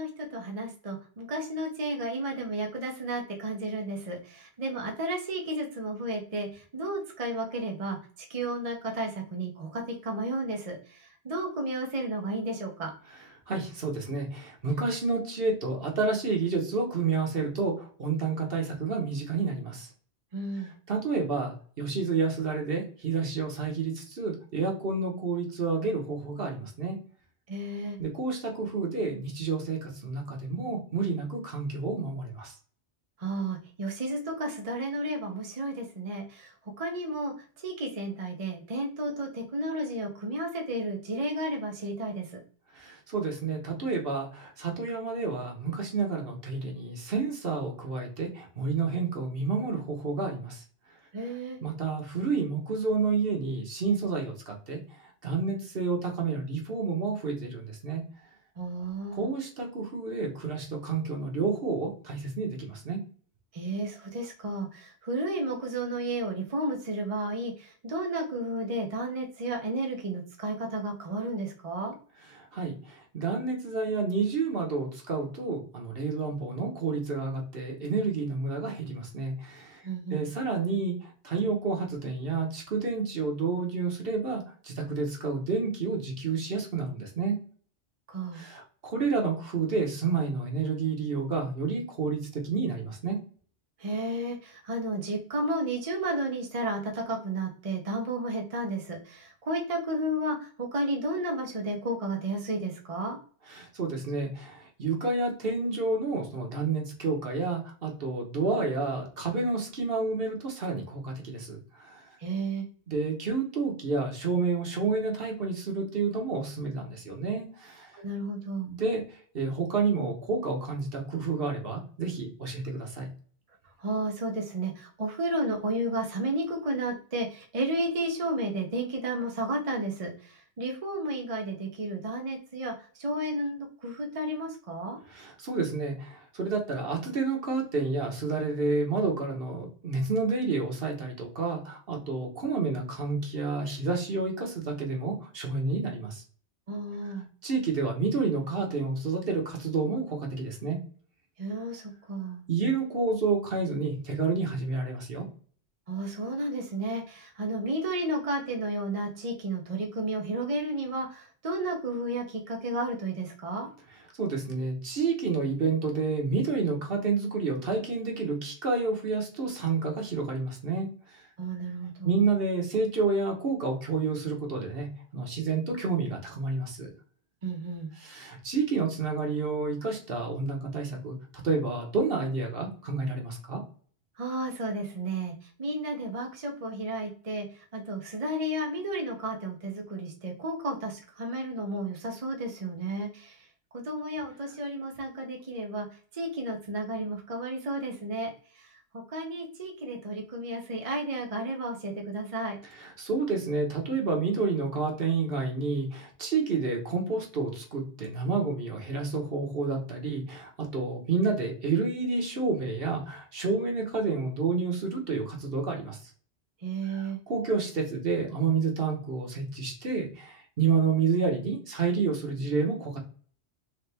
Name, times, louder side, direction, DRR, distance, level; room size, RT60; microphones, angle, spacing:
voice 1, 0.0-12.9 20.3-20.7 27.5-28.0 33.2-42.4 51.1-51.6 58.6-59.3 63.5-71.9 79.8-80.3 88.1-88.4 93.8-103.2 112.2-112.6 118.0-118.7 123.8-135.0 146.7-147.3 151.4-152.4 155.9-163.7 171.4-172.3 177.4-177.9 184.2-193.5 193.7-195.9 196.1-198.8 199.1-202.6 216.6-217.2, right 1 dB, 35° right, 1 dB, 0.7 m, -32 dB
voice 2, 13.5-19.9 20.6-27.0 28.0-32.5 42.7-50.6 51.6-54.8 55.2-58.0 59.1-63.0 72.3-79.8 80.1-87.4 88.3-93.2 103.5-112.1 112.9-117.9 118.6-119.0 119.3-123.1 135.1-146.2 147.4-150.8 152.5-155.3 164.2-171.2 172.0-174.9 175.1-176.9 178.0-183.6 202.8-216.0 216.9-223.0, right 4 dB, 55° right, 1 dB, 1.2 m, -30 dB
3.3 x 3.2 x 3.3 m, 0.44 s
omnidirectional pair, 1.2 m